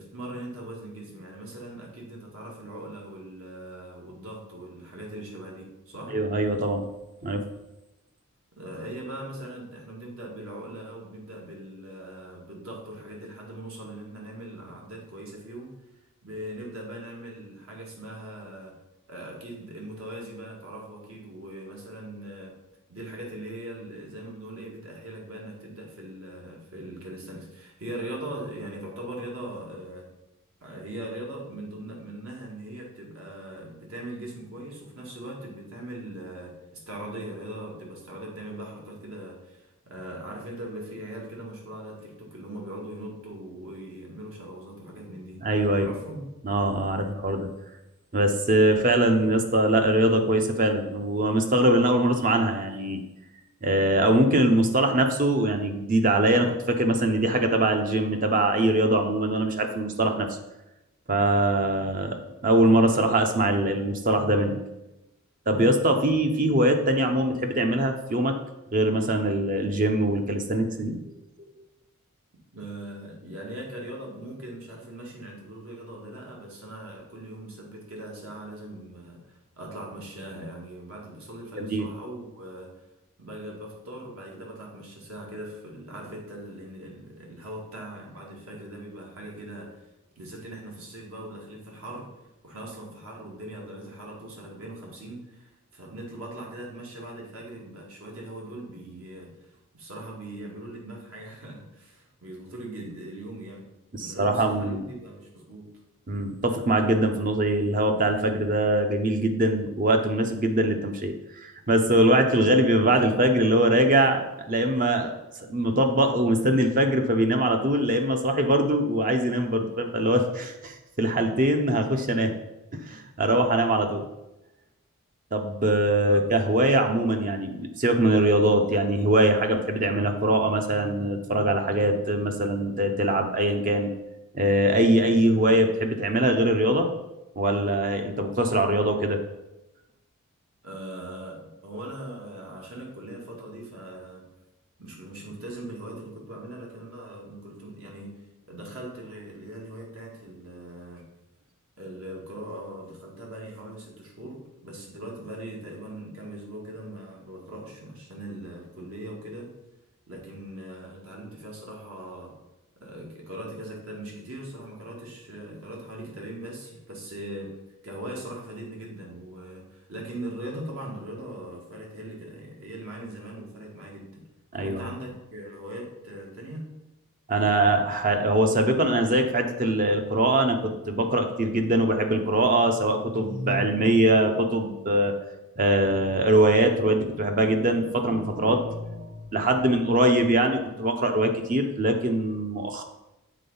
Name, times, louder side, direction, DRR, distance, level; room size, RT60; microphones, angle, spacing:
voice 1, 0.0-6.2 8.5-15.7 16.2-18.7 19.1-22.5 22.9-30.1 30.6-45.4 45.7-46.2 72.5-82.7 83.2-89.8 90.2-92.1 92.4-103.7 104.0-105.7 126.1-126.3 140.6-144.2 144.8-151.0 151.8-159.5 160.1-162.3 162.8-167.6 167.8-174.2 174.6-176.7, right 1 dB, 70° right, -2 dB, 2.1 m, -40 dB
voice 2, 6.1-6.8 7.2-7.4 45.4-45.9 46.4-47.5 48.1-53.0 53.6-60.3 61.1-64.6 65.5-68.4 68.7-71.2 81.6-81.9 103.9-104.8 106.1-115.1 115.4-122.3 122.7-124.0 125.3-133.9 134.3-136.9 137.4-139.2 174.5-174.9 177.3-185.2 185.6-192.8, right 1 dB, 40° right, 6 dB, 0.8 m, -22 dB
7.5 x 3.9 x 5.5 m, 0.95 s
head